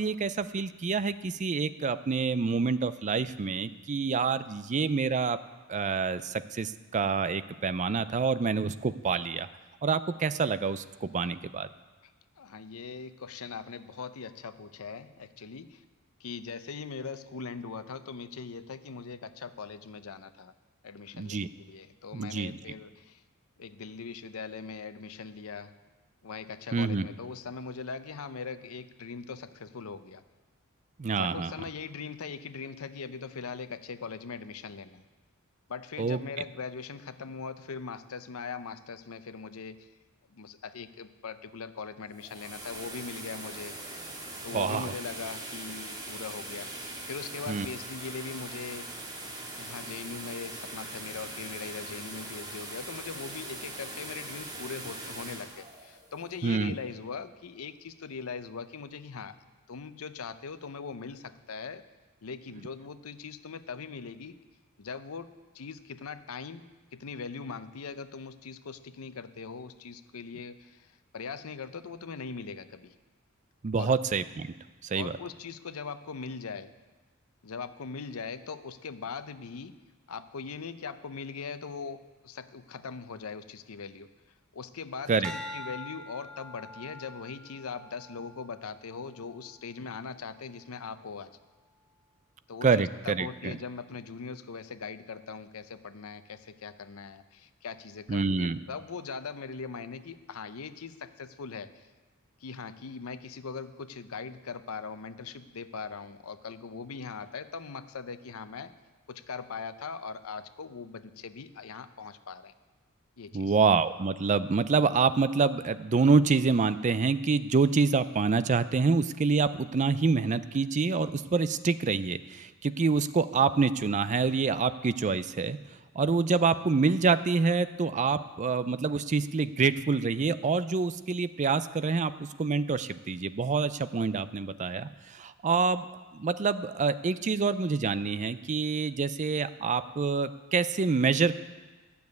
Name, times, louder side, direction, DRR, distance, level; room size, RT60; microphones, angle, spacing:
voice 1, 0.0-5.4 5.7-9.5 9.8-11.7 21.2-21.5 22.1-22.6 26.7-27.1 31.0-31.5 36.0-36.2 44.5-44.9 47.5-47.7 56.4-56.7 73.6-74.5 74.8-75.1 85.1-85.3 92.6-93.5 98.1-98.6 113.3-125.6 125.9-135.9 136.1-141.4, right 4 dB, 35° right, 14 dB, 0.4 m, -27 dB
voice 2, 12.4-15.8 16.2-20.5 20.8-23.2 23.6-25.7 26.2-30.2 31.1-35.0 35.7-39.9 40.3-43.8 44.4-46.7 47.1-48.9 49.6-59.3 59.7-61.8 62.2-64.4 64.8-65.3 65.5-66.6 66.9-72.9 73.8-73.9 74.9-76.7 77.4-79.8 80.1-84.1 84.5-91.3 92.5-101.8 102.4-108.7 109.1-112.5 113.2-113.5, left 5 dB, 90° left, 12 dB, 0.7 m, -40 dB
sound 1, 42.0-56.9, right 2 dB, 20° right, 1.9 m, -41 dB
sound 2, 85.2-89.7 90.3-90.7, left 1 dB, 5° left, 0.9 m, -45 dB
12.5 x 7.0 x 9.5 m, 1.2 s
head